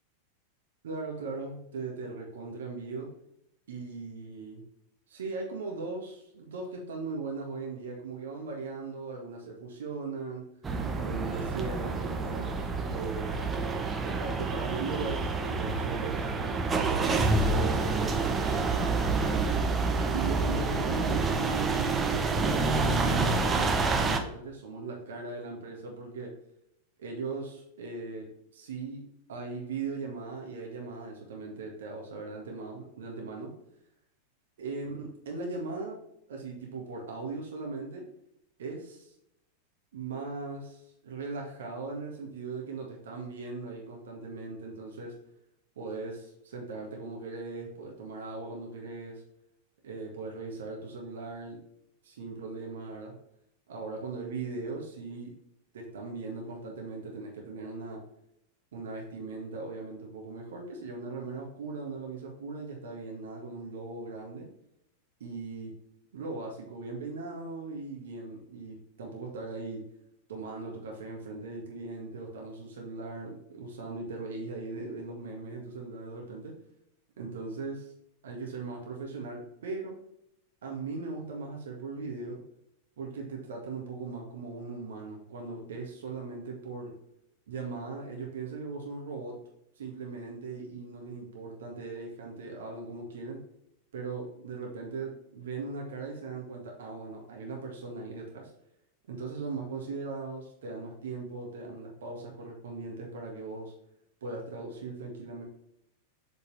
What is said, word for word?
Claro, claro, te, te recontra envío. Y sí, hay como dos, dos que están muy buenas hoy en día, como que van variando, algunas se fusionan, algunas son eh, como anterior, este, y realmente somos la cara de la empresa porque ellos eh, sí hay videollamada y hay llamada, eso también te, te hago saber de antemano, de antemano. Em, en la llamada, así tipo por audio solamente, es más relajado en el sentido de que no te están viendo ahí constantemente, entonces podés sentarte como querés, podés tomar agua cuando querés, eh, podés revisar tu celular sin problema, ¿verdad? Ahora cuando hay video, si te están viendo constantemente, tenés que tener una, una vestimenta obviamente un poco mejor, que sea una remera oscura, una camisa oscura, ya está bien, nada con un logo grande y lo básico, bien peinado y bien, y tampoco estar ahí tomando tu café enfrente del cliente o estando su celular usando y te reís ahí de, de los memes de tu celular de repente. Entonces hay que ser más profesional, pero a mí me gusta más hacer por video porque te tratan un poco más como un humano. Cuando es solamente por llamada, ellos piensan que vos sos un robot simplemente y no les importa, te dejan, te hablan como quieren, pero de repente ven una cara y se dan cuenta, ah, bueno, hay una persona ahí detrás. Entonces son más considerados, te dan más tiempo, te dan las pausas correspondientes para que vos puedas traducir tranquilamente.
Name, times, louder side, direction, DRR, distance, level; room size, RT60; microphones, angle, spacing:
voice 1, 0.8-3.1 3.7-4.6 5.1-10.4 10.9-13.5 14.1-16.3 16.8-19.6 20.1-26.3 27.0-28.3 28.5-33.5 34.6-36.0 36.3-38.0 38.6-39.1 39.9-45.1 45.8-49.2 49.8-51.6 52.0-53.1 53.7-55.3 55.7-58.0 58.7-64.5 65.2-65.7 66.1-69.8 70.3-76.5 77.2-77.8 78.2-80.0 80.6-82.4 83.0-86.9 87.5-89.4 89.8-93.4 93.9-98.5 99.1-103.7 104.2-105.4, right 3 dB, 60° right, 0 dB, 1.8 m, -39 dB
sound 1, 10.6-24.2, right 3 dB, 20° right, 0.9 m, -28 dB
7.4 x 5.2 x 3.4 m, 0.78 s
figure-of-eight pair, 90°, 0 cm